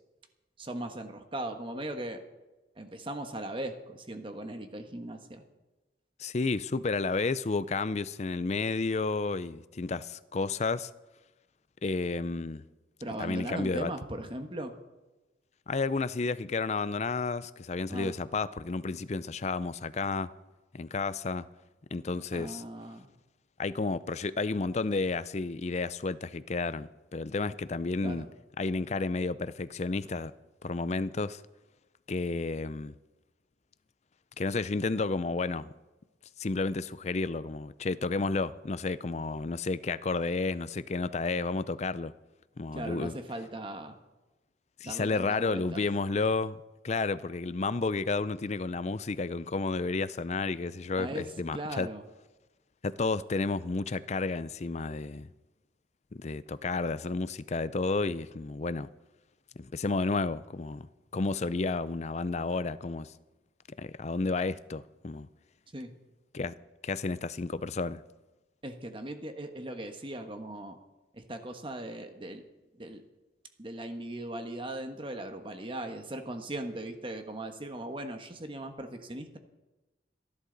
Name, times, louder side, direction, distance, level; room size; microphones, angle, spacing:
voice 1, 0.6-2.2 2.8-5.4 13.0-14.7 17.9-18.2 22.3-23.1 28.0-28.3 42.7-44.0 44.8-45.8 51.0-51.3 51.5-52.0 65.7-65.9 68.6-70.8 71.1-72.4 72.8-73.0 73.6-79.4, right 1 dB, 30° right, 1.2 m, -38 dB
voice 2, 6.2-10.9 11.8-12.6 13.2-13.9 15.7-20.3 20.7-21.5 21.9-22.6 23.6-28.3 28.6-30.3 30.6-31.4 32.1-33.0 34.4-35.7 36.4-42.1 42.6-43.1 44.8-51.9 52.8-55.3 56.1-58.9 59.6-60.9 61.1-63.1 63.8-65.3 66.3-66.5 66.8-68.0, left 3 dB, 40° left, 0.5 m, -31 dB
27.0 x 11.0 x 4.0 m
head